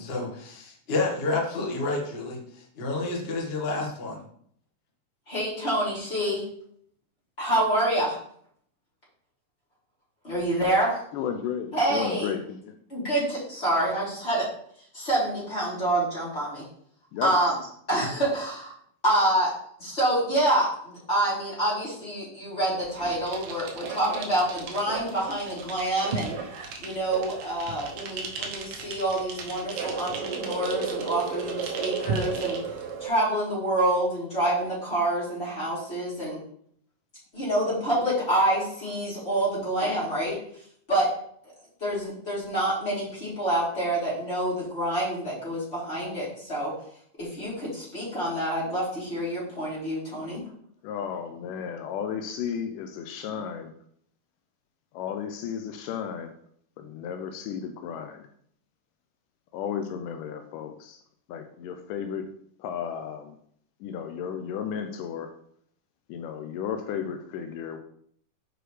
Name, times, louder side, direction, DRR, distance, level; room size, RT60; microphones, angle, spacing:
voice 1, 0.0-2.4 2.7-4.2, left 3 dB, 55° left, -1 dB, 0.6 m, -29 dB
voice 2, 5.3-6.4 7.4-8.2 10.2-11.0 11.7-12.3 12.9-14.5 14.9-16.6 17.2-17.5 17.9-18.7 19.0-19.5 19.8-26.4 26.8-32.6 33.0-36.4 37.3-40.4 40.9-41.1 41.8-46.7 47.2-50.4, right 1 dB, 20° left, -7 dB, 3.1 m, -27 dB
voice 3, 11.1-12.8 17.1-17.5 50.8-53.7 54.9-56.3 56.8-58.2 59.5-61.0 61.3-62.3 62.6-63.4 63.8-65.3 66.1-67.8, left 8 dB, 85° left, 6 dB, 2.2 m, -33 dB
sound 1, 22.8-33.1, right 5 dB, 75° right, 1.3 m, -34 dB
7.6 x 4.8 x 3.2 m, 0.64 s
omnidirectional pair, 3.8 m